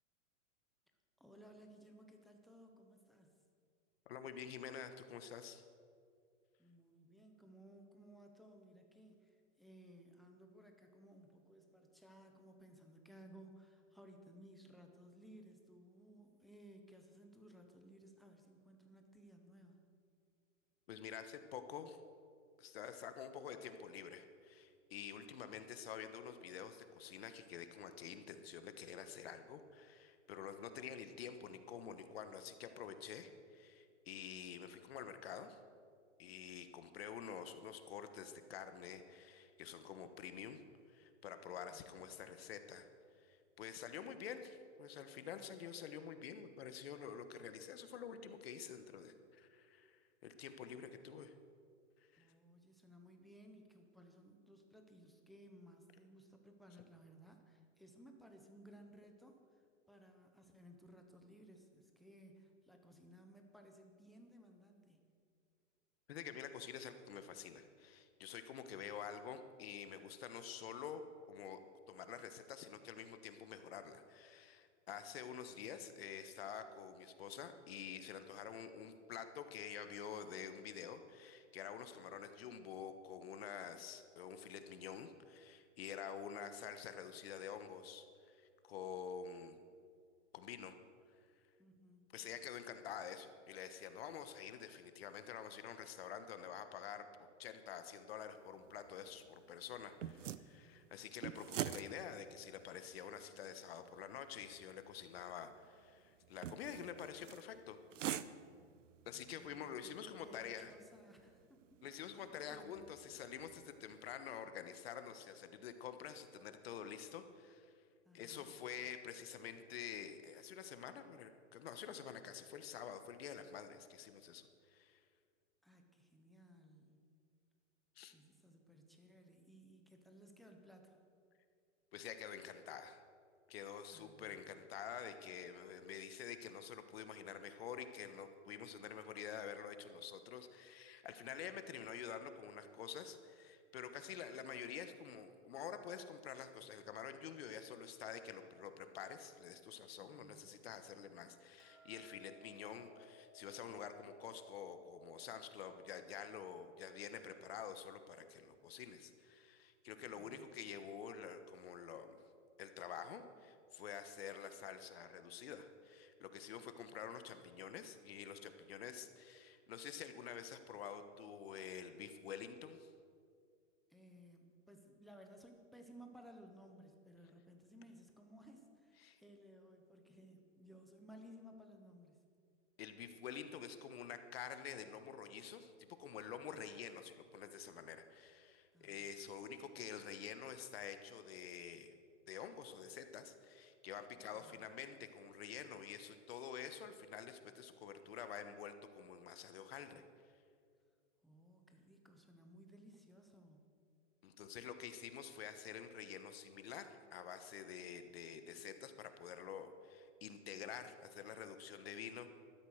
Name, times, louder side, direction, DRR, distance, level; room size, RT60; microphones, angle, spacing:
voice 1, 1.2-3.4 6.6-19.9 41.5-42.0 52.2-65.0 91.6-92.1 109.0-111.9 112.2-112.9 118.0-118.5 125.6-127.0 128.1-131.0 133.9-134.4 150.0-150.5 160.0-160.5 173.9-182.3 188.7-189.1 194.1-194.6 201.2-203.7, equal, ahead, 2 dB, 0.4 m, -60 dB
voice 2, 4.1-5.7 20.9-22.0 22.6-35.6 36.2-40.6 40.9-42.9 43.2-51.3 52.1-52.3 66.1-71.6 71.9-89.6 90.3-90.8 92.1-97.1 97.4-107.8 109.1-110.7 111.8-117.8 118.1-125.0 128.0-128.1 131.9-133.0 133.5-162.2 162.6-172.9 179.0-179.2 182.8-191.9 192.3-200.3 204.2-212.4, left 8 dB, 50° left, 10 dB, 1.2 m, -49 dB
sound 1, 98.3-114.1, right 10 dB, 75° right, 0.8 m, -49 dB
Hammer, 151.6-157.8, equal, 30° right, 3.1 m, -64 dB
15.0 x 12.0 x 6.4 m, 2.2 s
hypercardioid pair, 155°, 37 cm